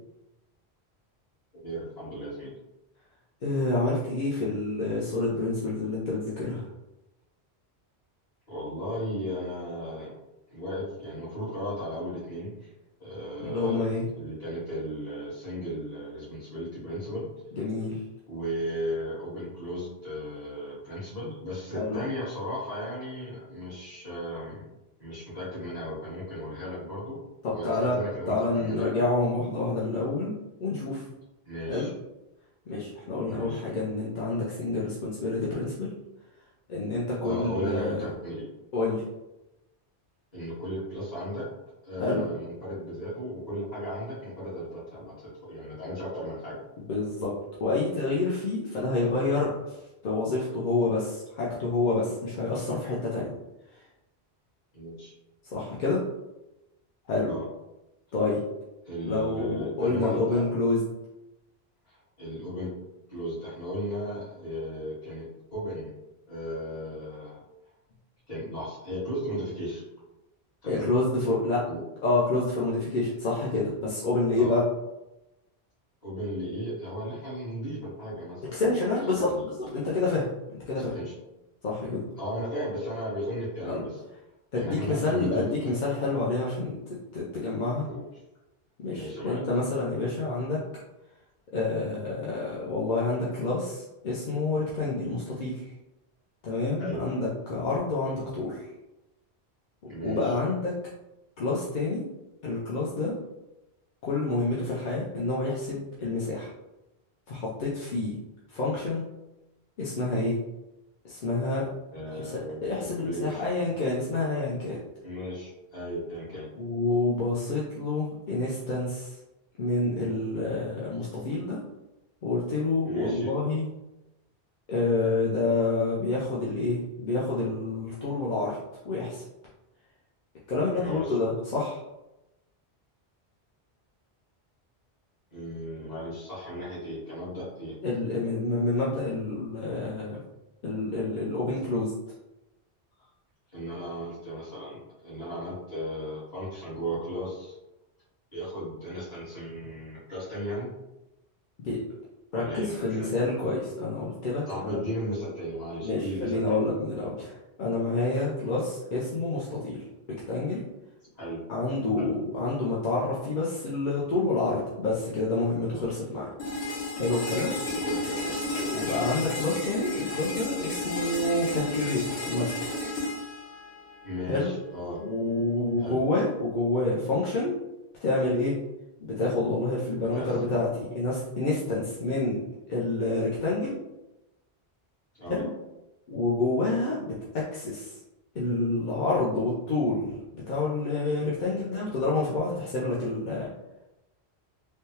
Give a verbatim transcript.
خير الحمد لله يا زميلي. آه، عملت ايه في السوليد برنسبلز اللي انت بتذاكرها؟ والله آه، واقف يعني المفروض قرأت على أول اتنين، اللي هما آه، ايه؟ اللي كانت السنجل ريسبونسبيلتي برنسبل جميل. و open closed برنسبل. بس حلو. التانية بصراحة يعني مش آه، مش متأكد منها أوي، فأنا ممكن أقولها لك برضو طب تعالى وأستأذنك لو أنت تعالى تعملها. نراجعهم واحدة واحدة من الأول ونشوف. حلو. ماشي. ماشي، احنا قلنا أول ماشي. حاجة ان انت عندك single responsibility principle، ان انت اه كل قلنا كان إيه؟ قولي. إن كل بلس عندك حلو. آه، منفرد بذاته، وكل حاجة عندك منفردة بذاتها، ما تدخل يعني ما تعملش أكتر من حاجة. بالظبط، وأي تغيير فيه فده هيغير في وظيفته هو بس، في حاجته هو بس، مش هيأثر في حتة تانية. ماشي. صح كده؟ حلو. اه. طيب، لو ال- تاني قلنا الأوبن واحدة كلوزد. الأوبن كلوزد احنا قلنا آه، كانت أوبن. كان لحظة، هي كلوزد موديفيكيشن. هي تمام. closed for لا. و- اه closed for modification صح كده، بس open لإيه اه بقى؟ اوبن لإيه؟ هو اللي احنا نضيف الحاجة مثلا extension، أو اه أي بالظبط بالظبط، انت كده فاهم، انت كده فاهم. اكستنشن. صح كده. اه انا فاهم، بس انا بيخوني الكلام اه، بس. ان احنا اديك ممكن مثال اديك نضيف. مثال حلو عليه عشان ت- ت- تجمعها. قول. ماشي، ماشي انت معاك. مثلا يا باشا عندك آه والله عندك كلاس اسمه ريكتانجل مستطيل. تمام، حلو. عندك عرض وعندك طول. وبقى ماشي. عندك كلاس تاني. الكلاس ده كل مهمته في الحياة ان هو يحسب المساحة. فحطيت فيه فانكشن اسمها ايه؟ اسمها حس... احسب المساحة، بوبيليشن. ايا كان اسمها، ايا كان. ماشي ايا كان. وبصيت له انستنس من ال- المستطيل ده، وقلت له ماشي. والله آه، ده بياخد الايه، بياخد الطول والعرض ويحسب. الكلام اللي انا قلته ماشي. ده صح؟ مم، معلش، صح من ناحية ايه؟ كمبدأ ايه؟ ال... من من مبدأ ال ال ال الاوبن كلوزد. ان انا عملت مثلا ان انا عملت فانكشن جوه كلاس بياخد انستنس من كلاس تاني يعني. ولا ركز ايه؟ في انا مش فاهم. المثال كويس، انا قلت لك طب انا. اديني المثال تاني، معلش ماشي، اديني المثال خليني اقول تاني. لك من الاول. انا معايا كلاس اسمه مستطيل ريكتانجل. حلو. حلو. عنده عنده متعرف فيه بس الطول والعرض بس كده، ده مهمته خلصت معاه. حلو الكلام. وبقى عندك كلاس تاني، الكلاس ده اسمه كالكوليتور مثلا. حلو. ماشي. اه. حلو. وجواه وجواه فانكشن بتعمل ايه؟ بتاخد والله في البارامتر بس. بتاعتي انستنس من الريكتانجل. حلو. اه. وجواها بتاكسس العرض والطول بتاع الريكتانجل ده، وتضربهم في بعض تحسب لك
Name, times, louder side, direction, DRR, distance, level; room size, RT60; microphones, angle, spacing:
voice 1, 1.6-2.5 8.5-10.2 10.5-12.7 13.0-17.3 18.3-24.6 25.0-27.2 27.5-29.0 31.4-31.9 33.3-33.6 37.2-38.5 40.3-41.4 41.8-46.6 54.7-55.1 57.2-57.4 58.8-60.4 61.9-62.7 63.1-65.9 66.3-67.4 68.3-69.8 70.6-70.9 71.7-71.8 74.4-74.6 76.0-78.7 79.1-79.4 80.8-81.1 82.2-83.9 84.5-85.7 87.8-88.0 88.9-89.4 96.8-97.1 99.8-100.4 111.9-113.6 115.0-116.5 122.9-123.3 130.7-131.1 135.3-137.7 143.5-147.5 148.3-150.7 152.3-153.1 154.5-156.6 161.1-161.4 162.0-162.1 167.6-169.0 174.0-175.0 175.8-176.0 179.9-180.3 185.2-185.4, equal, 40° left, -9 dB, 1.6 m, -35 dB
voice 2, 3.4-6.7 13.4-14.1 17.6-18.0 21.7-22.0 27.4-28.0 28.3-30.3 30.6-31.0 31.7-31.9 32.7-35.9 36.7-38.1 38.7-39.0 42.0-42.2 46.8-47.3 47.6-49.8 50.0-53.3 55.4-56.0 57.1-57.3 58.1-58.4 59.0-60.8 70.7-71.6 72.0-74.6 78.5-80.3 80.7-80.9 81.6-82.0 83.7-83.8 84.5-86.8 87.1-87.8 88.8-90.6 91.5-95.6 96.4-98.7 100.0-100.7 101.4-102.0 102.4-103.1 104.0-106.5 107.3-108.1 108.5-109.0 109.8-110.4 111.0-111.7 112.2-112.3 112.6-114.8 116.6-119.2 119.6-121.6 122.2-123.6 124.7-128.6 128.8-129.2 130.5-131.8 137.8-140.2 140.6-141.9 151.6-151.8 152.3-154.8 155.8-159.8 160.1-160.6 161.5-166.3 167.0-167.5 168.7-172.6 174.3-174.5 175.0-177.5 178.0-178.6 179.0-182.4 182.7-183.8 185.3-185.5 186.1-188.0 188.3-193.5, left 3 dB, 55° left, -6 dB, 0.6 m, -28 dB
sound 1, 166.4-174.4, left 2 dB, 75° left, 1.2 m, -33 dB
3.4 x 2.2 x 2.8 m, 0.95 s
omnidirectional pair, 1.1 m